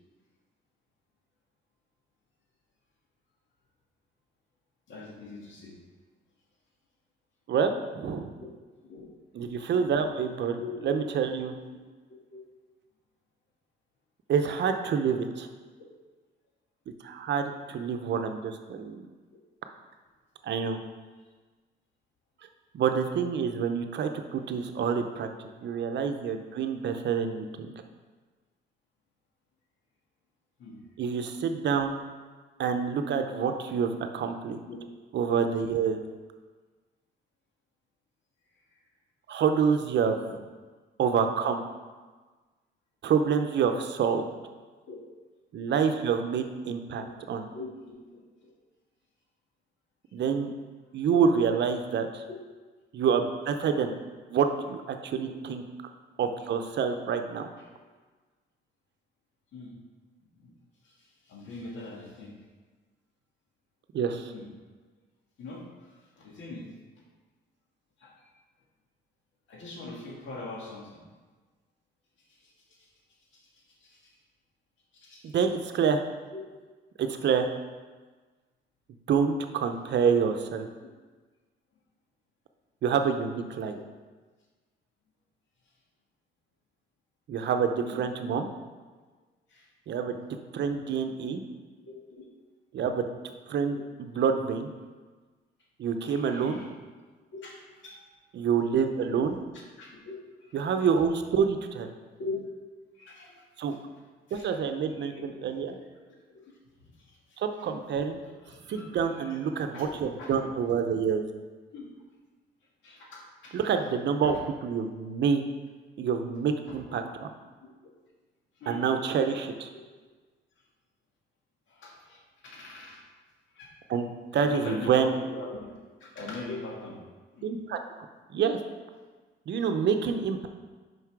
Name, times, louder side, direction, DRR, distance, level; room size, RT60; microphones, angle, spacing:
voice 1, 4.9-5.8 8.8-9.1 10.6-10.7 12.1-12.4 30.6-30.8 34.7-34.8 38.7-38.8 40.2-40.3 44.9-45.0 46.9-47.9 48.4-48.5 51.1-51.2 59.5-59.7 60.4-60.5 60.8-62.3 64.3-64.5 65.4-66.7 68.0-68.3 69.5-71.0 72.3-72.9 73.3-74.1 74.9-75.3 76.3-76.4 87.8-88.0 89.5-89.7 91.8-92.3 93.7-93.8 96.0-96.7 97.4-98.1 99.8-100.1 100.4-100.6 102.2-102.4 103.0-103.3 104.3-104.5 105.0-105.2 105.7-105.8 106.3-106.4 106.8-106.9 107.3-107.4 108.4-110.8 111.7-111.9 112.8-113.7 114.2-114.4 116.7-116.9 118.6-118.9 121.7-123.0 123.5-123.7 124.3-125.7 126.0-127.0 127.3-127.5, left 2 dB, 70° left, -2 dB, 2.0 m, -42 dB
voice 2, 7.5-8.3 9.3-10.6 10.8-11.6 14.3-15.5 17.0-19.0 20.4-20.8 22.7-25.3 25.6-27.7 31.0-31.9 32.6-34.6 35.1-36.0 39.3-40.2 41.0-41.6 43.0-44.3 45.5-47.4 50.1-50.5 50.9-52.2 52.9-53.9 54.3-55.6 56.2-57.5 63.9-64.3 75.2-76.0 77.0-77.5 79.1-80.7 82.8-83.8 87.3-88.5 89.9-90.2 90.5-91.4 92.7-93.1 93.5-94.7 95.8-96.6 98.3-99.4 100.5-101.9 103.6-103.7 104.3-105.7 107.4-108.2 108.7-111.2 113.5-114.4 114.6-115.4 116.0-117.3 118.7-119.7 123.9-125.1 127.4-127.8 128.3-128.6 129.5-130.5, right 6 dB, 60° right, 7 dB, 0.7 m, -27 dB
5.8 x 5.4 x 4.7 m, 1.3 s
cardioid pair, 90°, 20 cm